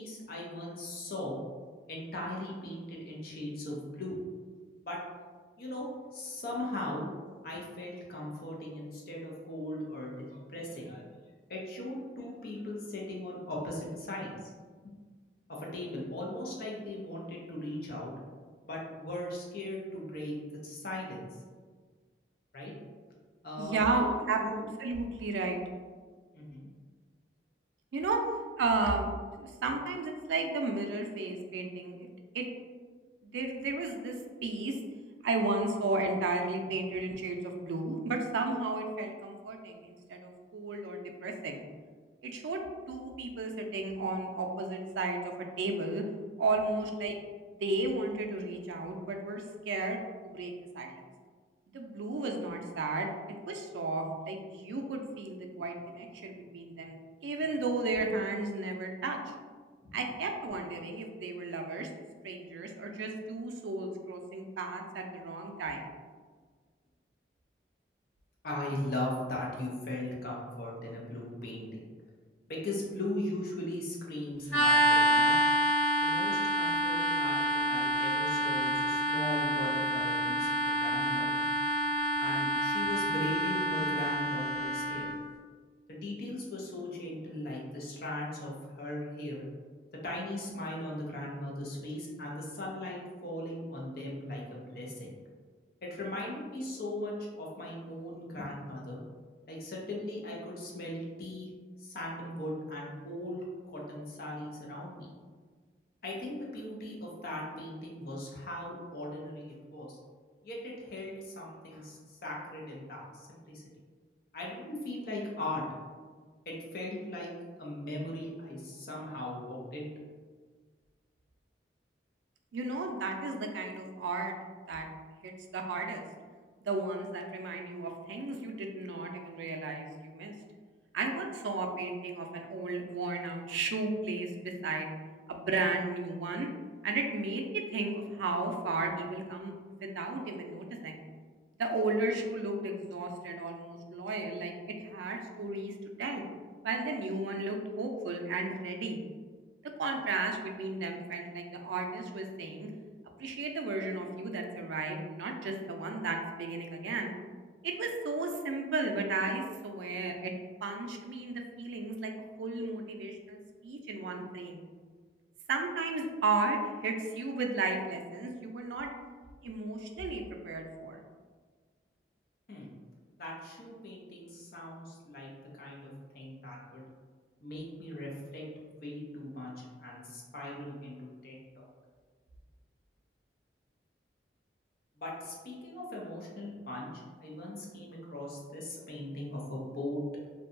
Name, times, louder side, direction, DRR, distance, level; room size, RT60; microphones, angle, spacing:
voice 1, 0.0-1.4 1.9-4.2 4.8-5.0 5.6-7.1 7.4-11.2 11.5-14.5 15.5-18.1 18.6-20.4 20.6-21.3 22.5-22.7 23.4-24.1 24.4-24.6 26.3-26.7 59.8-59.9 68.4-71.8 72.5-75.4 76.0-81.4 82.2-85.1 85.9-89.5 90.0-95.1 95.8-99.0 99.5-101.5 101.8-105.1 106.0-110.0 110.4-113.6 114.3-115.6 116.5-117.3 117.6-119.9 172.5-172.7 173.2-175.3 175.6-176.9 177.4-178.5 178.8-179.5 179.8-181.7 185.0-186.9 187.2-190.0, left 1 dB, 55° left, -3 dB, 0.6 m, -39 dB
voice 2, 23.6-24.4 24.8-25.6 27.9-28.2 28.6-29.1 29.4-32.1 32.3-32.5 33.2-34.8 35.2-41.6 42.2-42.6 42.9-46.1 46.4-47.2 47.6-51.0 51.7-53.1 53.5-59.3 59.9-61.9 62.2-65.8 122.5-124.3 124.7-124.9 125.2-126.0 126.6-130.3 130.9-134.3 134.6-134.9 135.3-136.5 136.8-139.5 139.8-141.0 141.6-146.2 146.6-149.0 149.6-152.7 153.2-157.1 157.6-160.3 160.6-162.1 162.4-164.6 165.5-168.9 169.4-171.0, right 3 dB, 85° right, 3 dB, 0.3 m, -34 dB
sound 1, 74.5-85.1, right 1 dB, 10° left, 1.1 m, -28 dB
2.7 x 2.2 x 2.5 m, 1.5 s
head